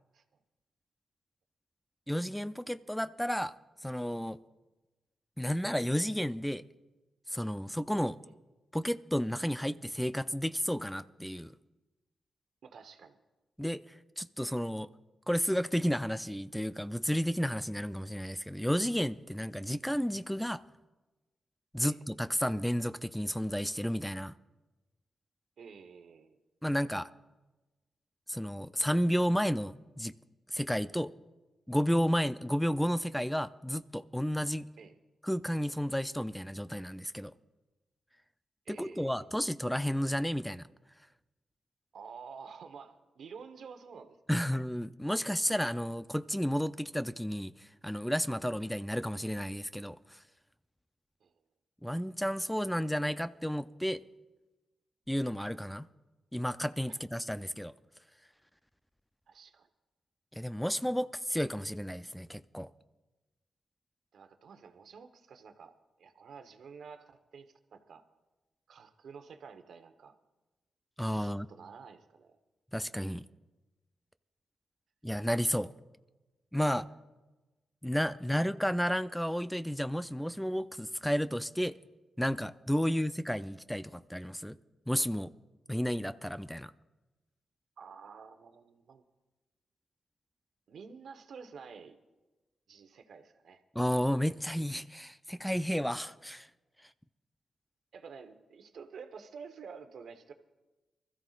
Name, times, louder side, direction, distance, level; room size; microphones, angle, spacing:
voice 1, 2.1-3.5 3.8-4.4 5.4-6.6 7.3-8.2 8.7-11.5 13.6-13.8 14.2-14.9 15.3-20.6 21.7-24.3 26.6-27.1 28.3-30.1 30.5-31.1 31.7-34.7 35.2-37.3 38.7-40.6 44.3-50.2 51.8-54.0 55.1-55.9 56.3-57.7 60.3-62.7 71.0-71.5 72.7-73.2 75.0-75.7 76.5-76.9 77.8-81.8 82.2-84.6 84.9-85.3 85.7-86.7 93.7-96.5, equal, 5° left, 0.5 m, -32 dB
voice 2, 12.6-13.2 21.8-22.0 25.6-26.4 34.8-34.9 38.6-39.1 41.9-44.5 51.2-51.3 56.9-57.0 59.3-59.7 64.1-65.7 66.0-68.0 68.7-70.1 71.2-72.4 82.8-83.0 87.8-89.0 90.7-92.0 92.7-93.6 97.9-100.3, right 6 dB, 75° right, 1.1 m, -50 dB
24.5 x 14.0 x 2.5 m
supercardioid pair, 45°, 0 cm